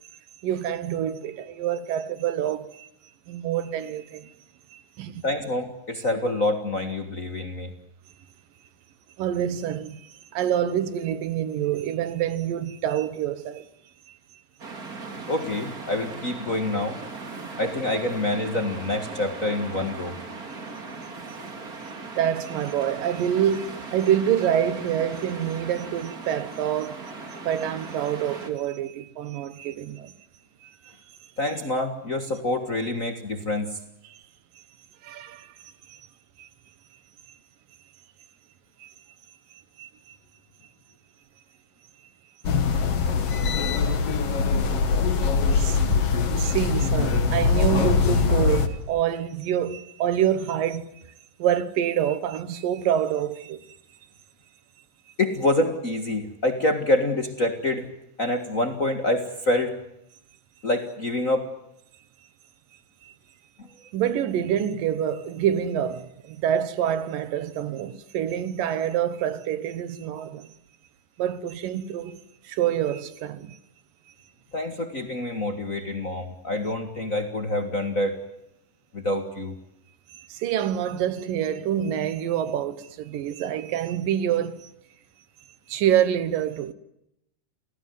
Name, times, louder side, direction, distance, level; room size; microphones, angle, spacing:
voice 1, 0.4-2.9 3.3-4.3 4.7-5.2 9.2-13.7 14.1-14.2 22.2-27.0 27.4-30.1 30.6-30.9 34.0-34.2 34.6-34.7 35.0-35.5 35.9-36.1 36.4-36.5 38.8-38.9 39.8-40.2 43.3-43.7 45.5-45.9 46.4-50.9 51.4-53.8 63.0-63.1 63.9-70.5 71.2-73.6 80.1-84.7 85.7-86.7, right 10 dB, 85° right, 3.0 m, -27 dB
voice 2, 5.2-7.7 15.3-17.0 17.6-20.2 31.4-33.7 55.2-57.9 58.2-59.8 60.6-61.5 63.6-63.7 74.5-78.2 78.9-79.6, left 1 dB, 35° left, 1.4 m, -26 dB
sound 1, 14.6-28.5, right 3 dB, 30° right, 2.6 m, -38 dB
sound 2, 42.4-48.7, left 5 dB, 50° left, 2.5 m, -22 dB
29.5 x 17.5 x 9.5 m
omnidirectional pair, 3.8 m